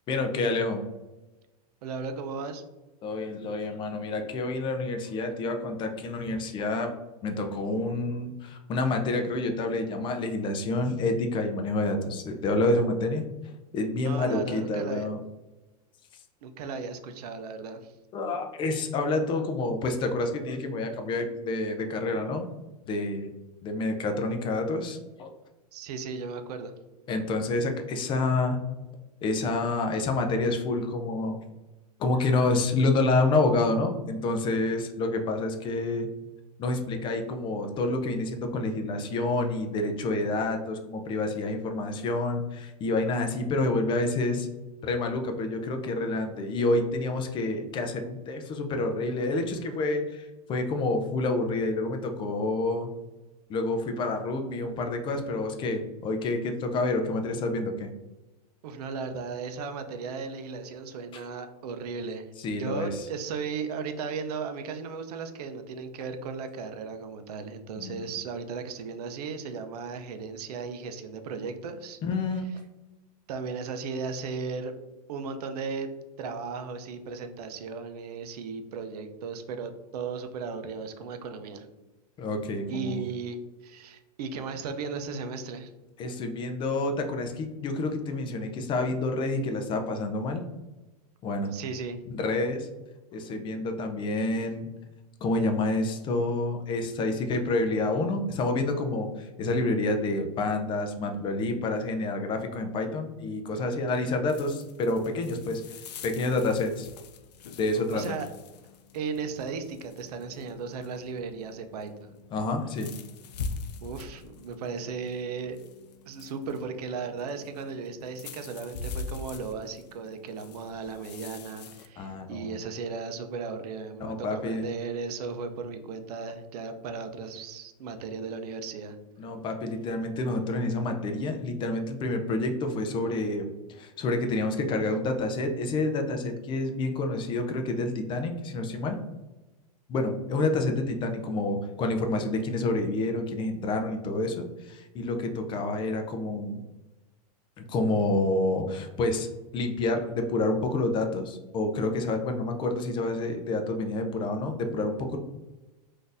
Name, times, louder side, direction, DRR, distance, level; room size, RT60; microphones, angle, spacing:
voice 1, 0.1-0.8 3.0-6.9 7.2-13.3 13.7-15.2 16.1-16.2 18.1-22.5 22.9-23.3 23.6-25.3 27.1-28.6 29.2-31.4 32.0-36.1 36.6-44.5 44.8-52.9 53.5-57.9 61.1-61.2 62.4-63.1 67.8-68.0 72.0-72.5 82.2-83.0 86.0-90.4 91.2-91.5 92.1-92.7 93.1-94.7 95.2-105.8 106.0-106.9 107.6-108.2 112.3-112.9 122.0-122.5 124.0-124.6 129.2-139.0 139.9-146.6 147.6-149.3 149.5-155.2, left 2 dB, 25° left, 5 dB, 0.4 m, -28 dB
voice 2, 1.8-2.6 14.0-15.1 16.4-17.9 25.7-26.8 58.6-72.0 73.3-74.7 75.1-75.9 76.2-81.7 82.7-85.7 91.5-92.0 107.9-108.3 108.9-112.2 113.8-115.6 116.1-129.0, right 5 dB, 70° right, 8 dB, 0.5 m, -36 dB
sound 1, 104.3-121.9, left 4 dB, 85° left, 0.4 m, -43 dB
3.7 x 2.6 x 2.5 m, 1.1 s
hypercardioid pair, 130°, 21 cm